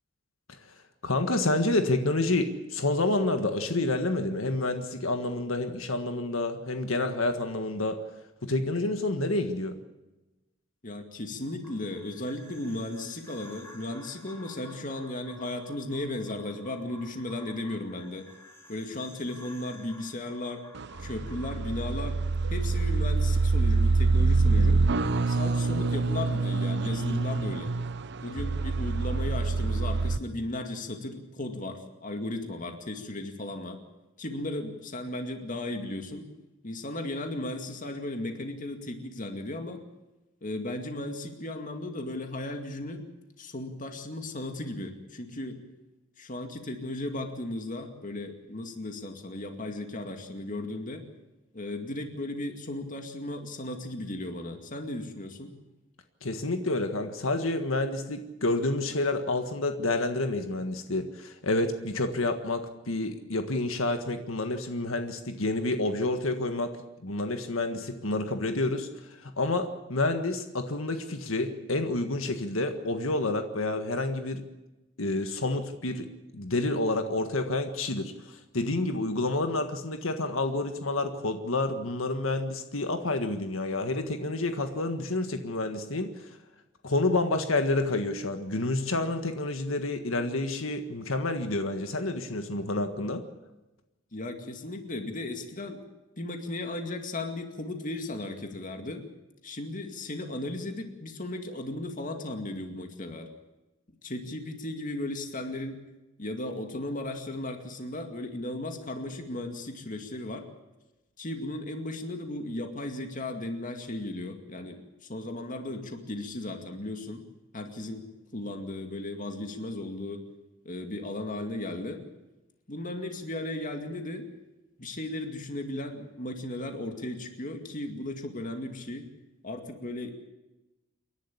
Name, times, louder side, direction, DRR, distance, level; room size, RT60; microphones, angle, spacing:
voice 1, 1.0-8.0 8.4-9.8 56.2-66.7 67.0-74.4 75.0-76.1 76.3-86.4 86.8-93.2, left 2 dB, 90° left, 7 dB, 1.7 m, -29 dB
voice 2, 10.8-18.3 18.7-20.6 21.0-22.2 22.5-24.8 25.3-27.7 28.2-33.8 34.2-36.3 36.6-39.8 40.4-43.1 43.4-45.6 46.2-51.1 51.5-55.5 94.1-95.8 96.2-99.0 99.4-103.3 104.0-105.8 106.2-110.5 111.2-114.8 115.1-117.2 117.5-118.1 118.3-120.2 120.6-122.0 122.7-124.3 124.8-129.1 129.4-130.1, left 1 dB, 40° left, 5 dB, 2.3 m, -36 dB
sound 1, 11.6-21.6, equal, 15° left, 4.0 m, -52 dB
sound 2, 20.8-30.2, right 3 dB, 55° right, 0.7 m, -26 dB
28.5 x 11.5 x 8.6 m, 1.0 s
head